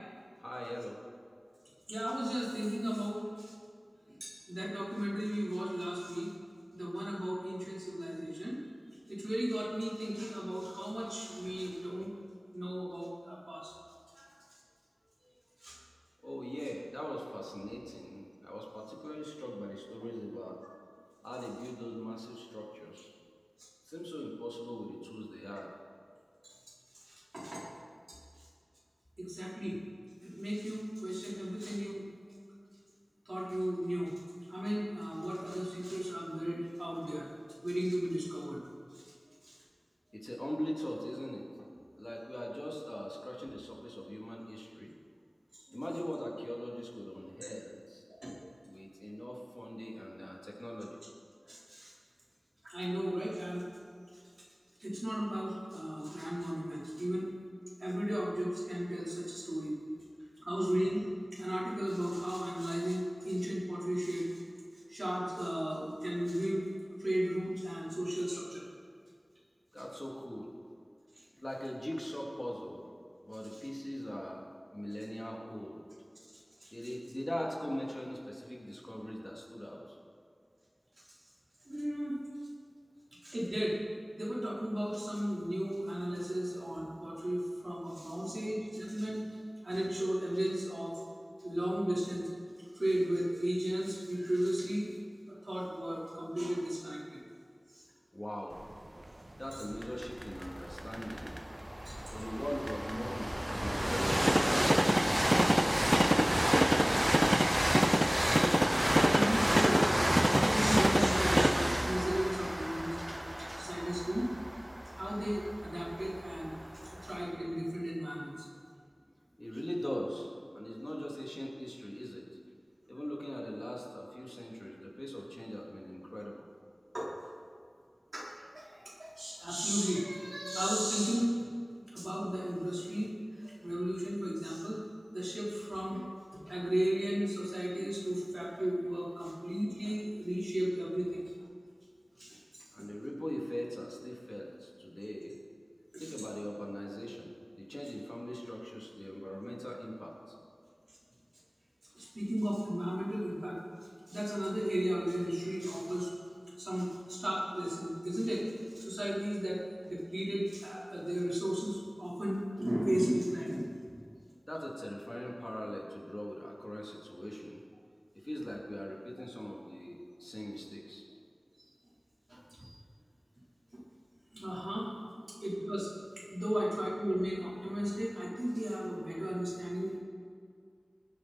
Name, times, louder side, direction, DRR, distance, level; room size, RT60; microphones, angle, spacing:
voice 1, 0.4-1.0 16.2-20.6 21.2-23.1 23.8-25.7 40.1-41.7 42.0-44.9 45.7-48.0 48.7-51.0 69.7-70.5 71.4-72.9 73.2-74.4 74.7-75.9 76.7-80.0 98.1-98.6 99.4-101.4 102.1-106.4 119.4-122.3 122.9-126.4 142.6-145.3 146.0-150.4 164.5-167.6 168.1-171.0, equal, 35° left, -3 dB, 3.0 m, -41 dB
voice 2, 1.9-3.5 4.2-6.3 6.7-8.6 9.1-12.1 12.5-13.7 14.1-14.3 15.6-15.8 20.6-20.7 27.1-27.6 28.1-28.2 29.2-29.8 30.2-32.0 33.3-34.1 34.5-37.3 37.6-38.6 38.9-39.0 39.4-39.5 48.1-48.5 51.5-51.9 52.6-53.6 54.8-57.3 57.8-59.7 60.4-61.0 61.3-64.3 64.9-66.6 67.0-68.6 76.6-76.7 81.6-82.2 83.2-83.8 84.1-91.0 91.4-92.3 92.7-94.9 95.3-97.2 97.7-97.8 101.8-101.9 107.3-108.1 109.0-109.8 110.3-114.3 114.9-118.5 126.9-127.1 128.1-131.4 131.9-134.8 135.1-136.1 136.3-141.3 142.2-142.9 145.9-146.1 151.9-153.6 154.1-156.1 156.6-158.4 158.7-163.6 172.3-172.8 174.3-174.9 175.4-175.9 176.3-180.0, equal, 80° right, -6 dB, 4.4 m, -35 dB
sound 1, 98.5-109.4, right 1 dB, 60° right, 1.4 m, -50 dB
Train, 100.5-116.4 117.0-117.1, equal, 15° right, 0.5 m, -28 dB
19.5 x 10.0 x 4.5 m, 2.2 s
wide cardioid pair, 40°, 0 cm